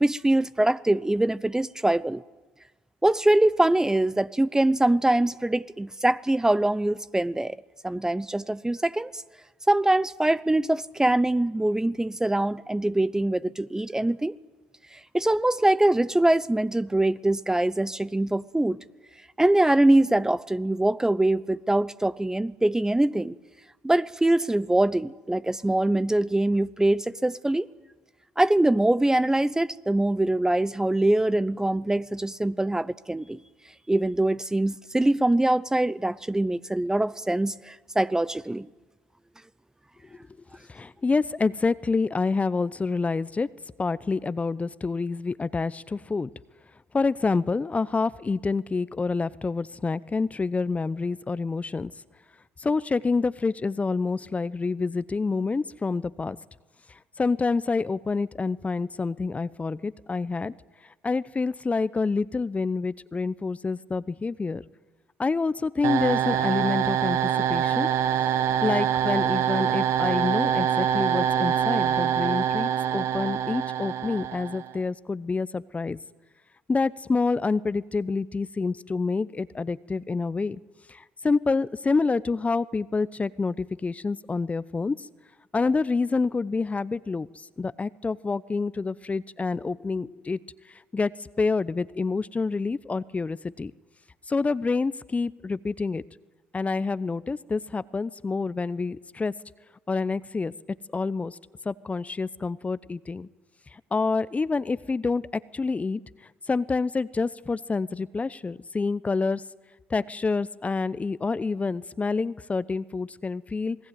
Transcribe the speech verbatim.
which feels productive even if it is trivial. What's really funny is that you can sometimes predict exactly how long you'll spend there. Sometimes just a few seconds, sometimes five minutes of scanning, moving things around, and debating whether to eat anything. It's almost like a ritualized mental break disguised as checking for food. And the irony is that often you walk away without talking and taking anything, but it feels rewarding, like a small mental game you've played successfully. I think the more we analyze it, the more we realize how layered and complex such a simple habit can be. Even though it seems silly from the outside, it actually makes a lot of sense psychologically. Yes, exactly. I have also realized it's partly about the stories we attach to food. For example, a half eaten cake or a leftover snack can trigger memories or emotions. So, checking the fridge is almost like revisiting moments from the past. Sometimes I open it and find something I forget I had, and it feels like a little win which reinforces the behavior. I also think there's an element of anticipation, like when even if I know exactly what's inside, the brain treats open each opening as if theirs could be a surprise. That small unpredictability seems to make it addictive in a way. Simple, similar to how people check notifications on their phones. Another reason could be habit loops. The act of walking to the fridge and opening it gets paired with emotional relief or curiosity. So the brains keep repeating it. And I have noticed this happens more when we stressed or anxious. It's almost subconscious comfort eating. Or even if we don't actually eat, sometimes it's just for sensory pleasure. Seeing colors, textures, and e- or even smelling certain foods can feel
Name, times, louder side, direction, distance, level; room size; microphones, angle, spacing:
voice 1, 0.0-2.2 3.0-7.6 7.8-9.1 9.7-14.4 15.1-18.8 19.4-23.3 23.8-27.7 28.4-33.4 33.9-38.7, right 1 dB, 10° right, 0.8 m, -23 dB
voice 2, 40.1-43.5 43.8-46.3 46.9-51.9 52.6-56.4 56.9-60.5 61.0-64.6 65.2-67.2 67.5-67.9 68.6-76.0 76.7-80.6 80.9-85.1 85.5-90.4 90.7-93.7 94.3-96.0 96.5-99.3 99.9-100.5 100.9-101.4 101.6-103.3 103.7-106.0 106.5-109.4 109.9-113.8, left 4 dB, 25° left, 0.8 m, -27 dB
Long Uh, 65.8-74.7, right 9 dB, 60° right, 1.0 m, -25 dB
27.0 x 19.5 x 9.3 m
hypercardioid pair, 55°, 5 cm